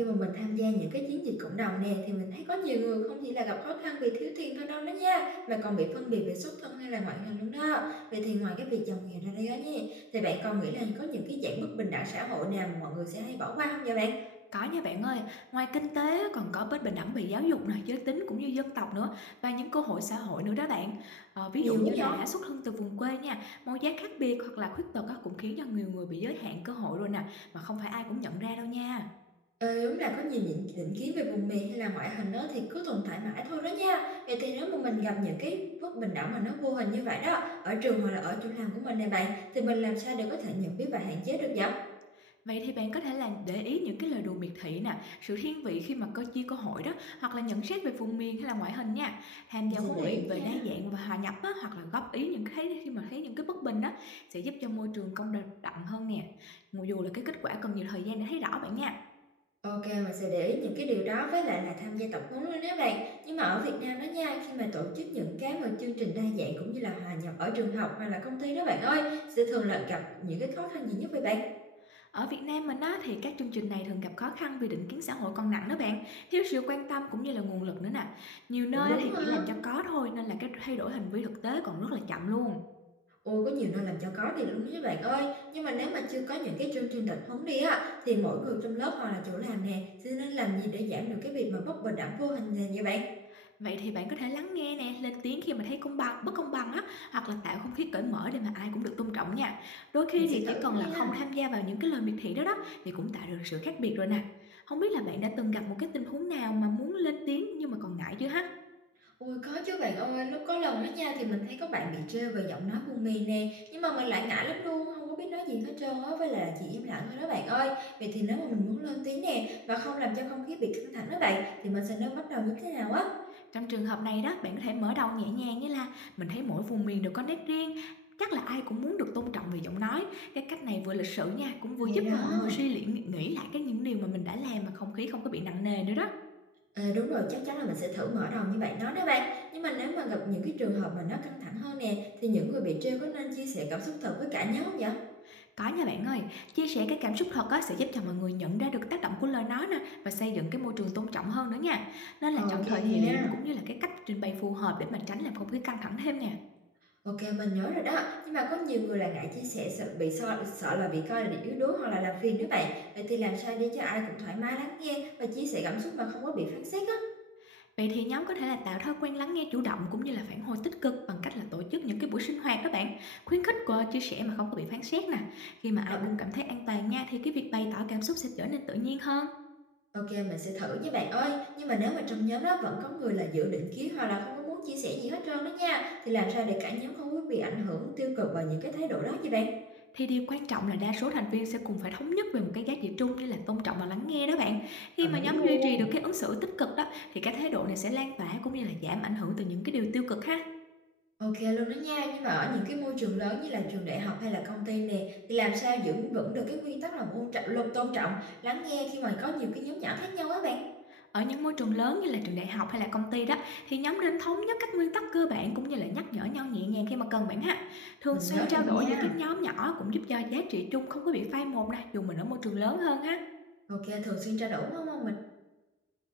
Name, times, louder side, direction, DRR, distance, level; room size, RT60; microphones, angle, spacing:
voice 1, 0.0-14.1 21.6-22.2 29.6-41.7 49.7-50.7 59.6-71.4 78.7-79.4 83.2-93.0 100.2-101.1 109.2-123.1 131.8-132.5 136.7-144.9 152.4-153.3 157.0-167.0 175.9-176.0 179.9-189.5 195.0-195.8 201.2-210.6 218.1-219.1 223.7-225.1, equal, 55° right, 0 dB, 1.2 m, -32 dB
voice 2, 14.5-29.1 42.5-58.9 71.9-82.6 93.6-104.2 104.5-108.5 123.5-127.9 128.2-136.1 145.4-156.4 167.5-179.3 189.9-200.4 211.1-223.2, left 4 dB, 85° left, 8 dB, 0.5 m, -33 dB
9.7 x 4.1 x 2.6 m, 1.0 s
head